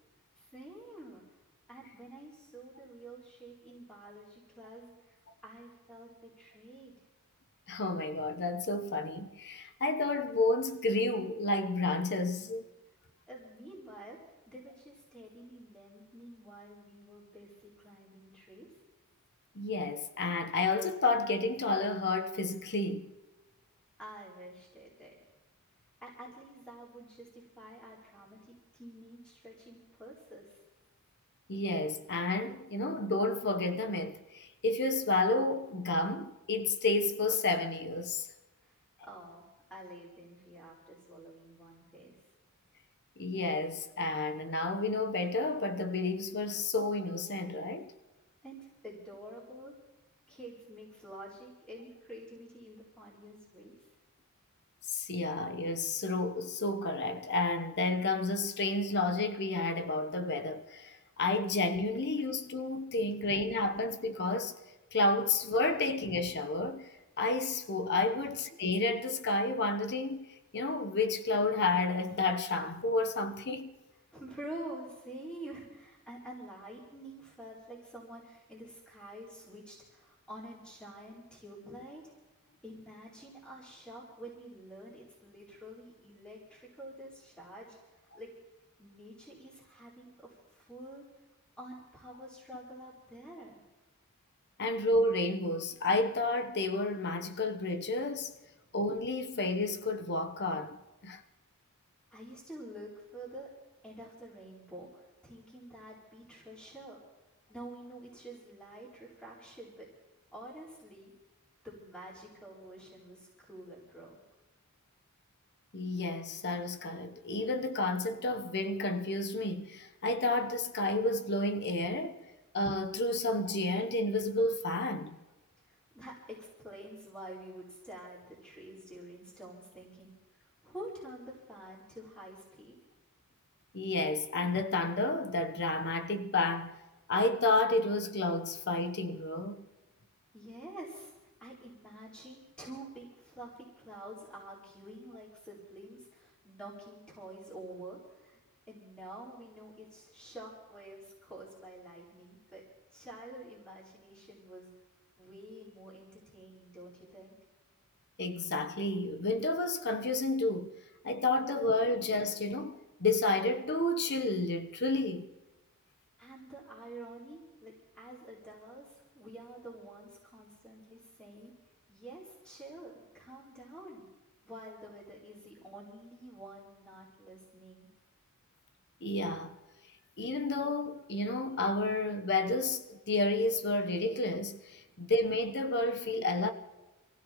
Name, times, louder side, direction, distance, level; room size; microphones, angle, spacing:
voice 1, 0.4-1.2 1.7-5.2 5.4-6.9 13.3-14.2 14.5-18.8 24.0-25.2 26.0-30.6 38.6-38.8 39.0-39.4 39.7-42.1 48.4-49.7 50.3-53.9 62.9-63.1 68.2-68.3 74.1-82.1 82.6-87.8 88.1-88.3 88.8-91.1 91.6-93.6 102.1-103.5 103.8-107.0 107.5-109.9 110.3-111.1 111.6-114.2 125.7-132.8 140.3-148.4 148.7-152.6 152.9-154.7 155.2-157.4 166.2-171.5 171.9-174.0 174.4-177.9 185.0-185.1, right 1 dB, 5° left, 4.5 m, -48 dB
voice 2, 7.7-12.7 19.5-23.1 31.5-38.3 43.2-47.9 54.9-64.5 64.9-66.9 67.2-70.3 70.5-73.7 94.6-98.3 98.7-100.8 101.0-101.2 115.7-122.2 122.5-125.2 133.7-136.8 137.1-139.6 158.2-160.7 161.0-165.3 179.0-179.6 180.2-186.5, left 2 dB, 50° left, 0.9 m, -31 dB
28.0 x 16.0 x 3.1 m
head